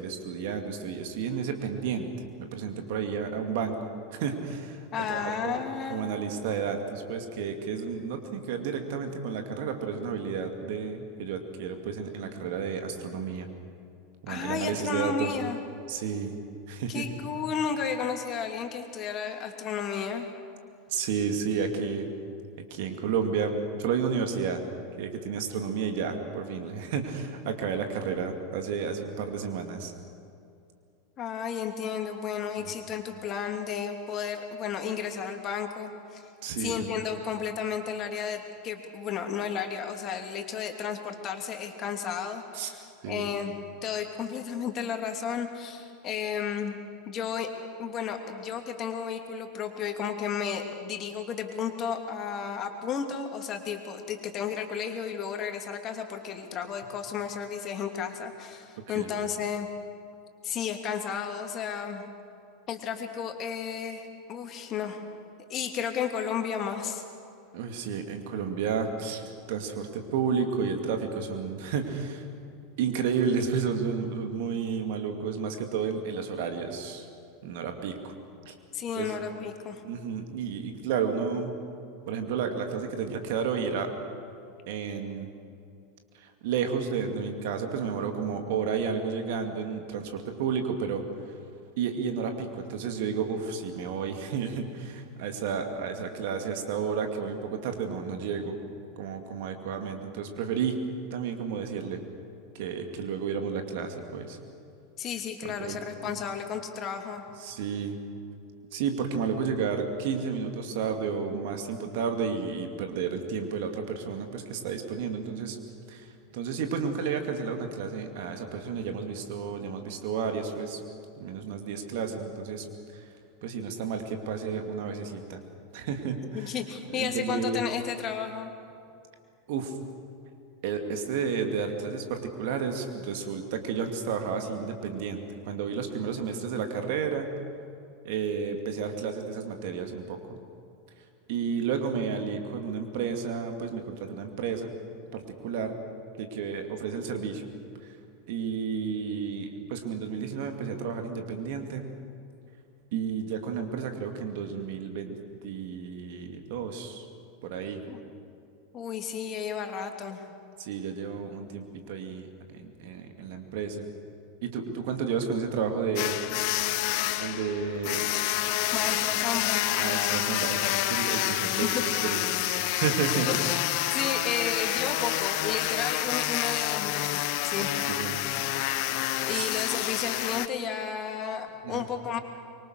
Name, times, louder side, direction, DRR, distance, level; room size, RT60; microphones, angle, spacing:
voice 1, 0.0-2.1 2.4-3.8 4.1-5.6 5.9-13.5 14.2-15.3 15.9-16.4 16.7-17.0 20.9-22.1 22.7-24.6 25.0-29.9 32.6-32.7 36.4-37.0 42.5-42.7 43.0-43.3 58.9-59.1 67.5-72.3 72.8-77.1 77.4-78.1 78.4-78.5 78.9-79.2 79.8-81.5 82.1-83.9 84.7-85.3 86.2-91.2 91.8-98.6 99.0-100.8 101.1-102.0 102.6-104.4 105.4-106.1 107.4-108.0 108.7-115.6 115.9-120.8 121.2-122.6 122.9-123.1 123.4-125.4 125.7-126.6 126.9-127.6 129.5-129.8 130.6-137.3 138.0-140.4 141.3-144.7 145.1-145.8 146.2-147.4 147.8-148.0 148.3-151.9 152.9-155.1 155.4-157.1 157.4-157.8 160.6-163.9 164.4-166.2 167.2-168.1 169.0-169.1 169.8-173.3 177.9-178.2 179.3-179.5 181.6-181.8, right 6 dB, 60° right, 5 dB, 2.6 m, -32 dB
voice 2, 4.9-6.1 14.3-15.6 16.9-20.3 31.2-36.3 36.6-46.8 47.1-47.5 47.8-59.7 60.4-62.1 62.7-65.0 65.5-67.0 78.7-79.8 105.0-107.3 126.3-128.5 157.9-158.0 158.7-160.2 168.7-169.6 171.6-171.8 173.3-173.4 173.9-177.7 179.3-182.2, left 7 dB, 40° left, 4 dB, 2.8 m, -33 dB
sound 1, 166.0-180.5, left 16 dB, 55° left, 0.8 m, -28 dB
24.5 x 23.5 x 6.6 m, 2.6 s
figure-of-eight pair, 85°, 0 cm